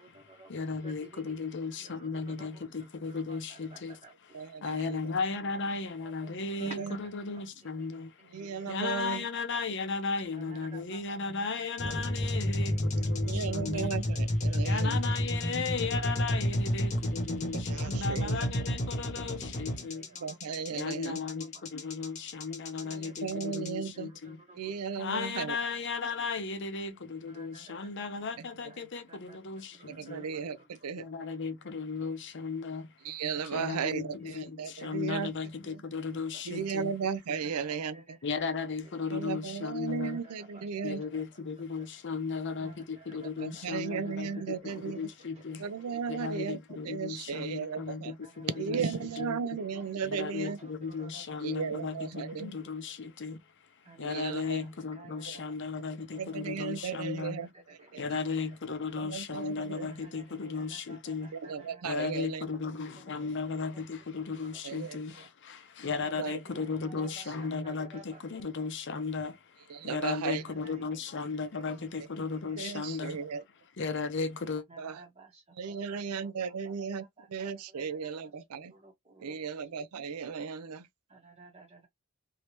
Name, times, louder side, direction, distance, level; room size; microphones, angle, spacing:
voice 1, 0.0-13.9 14.6-20.1 20.7-24.4 25.0-30.3 31.0-32.9 33.5-36.9 38.2-40.2 40.8-45.7 46.1-49.4 50.0-53.4 54.0-57.4 58.0-61.4 61.8-73.2 73.8-74.6, left 4 dB, 55° left, 0.6 m, -36 dB
voice 2, 4.3-5.0 6.6-7.0 8.3-9.2 13.3-15.0 17.5-18.5 20.2-21.2 22.8-24.1 24.6-25.6 29.9-31.0 33.0-35.3 35.7-35.8 36.5-38.2 39.1-41.0 43.2-45.0 45.6-46.6 46.8-48.1 48.6-50.6 51.4-52.5 54.0-54.6 55.3-55.4 56.2-58.1 59.0-59.9 61.3-62.4 64.6-65.0 66.2-66.4 67.0-67.1 69.7-70.4 72.6-73.4 74.8-75.0 75.5-78.7 79.2-80.9, right 6 dB, 90° right, 0.5 m, -36 dB
sound 1, 11.8-23.7, equal, 30° left, 1.0 m, -31 dB
voice 3, 27.4-27.8 29.1-29.4 29.9-30.3 37.8-37.9 40.2-40.6 42.6-42.7 44.1-44.2 44.5-44.6 44.9-45.0 48.4-48.5 49.7-49.8 50.9-51.2 53.9-54.1 54.4-54.5 55.0-55.2 56.1-56.2 57.9-58.0 59.9-61.0 61.7-61.8 67.0-67.1 67.6-68.0 75.0-75.4 75.7-76.3 77.4-77.5 77.8-77.9 78.8-79.3 81.1-81.9, right 3 dB, 25° right, 0.8 m, -53 dB
3.2 x 2.8 x 2.9 m
head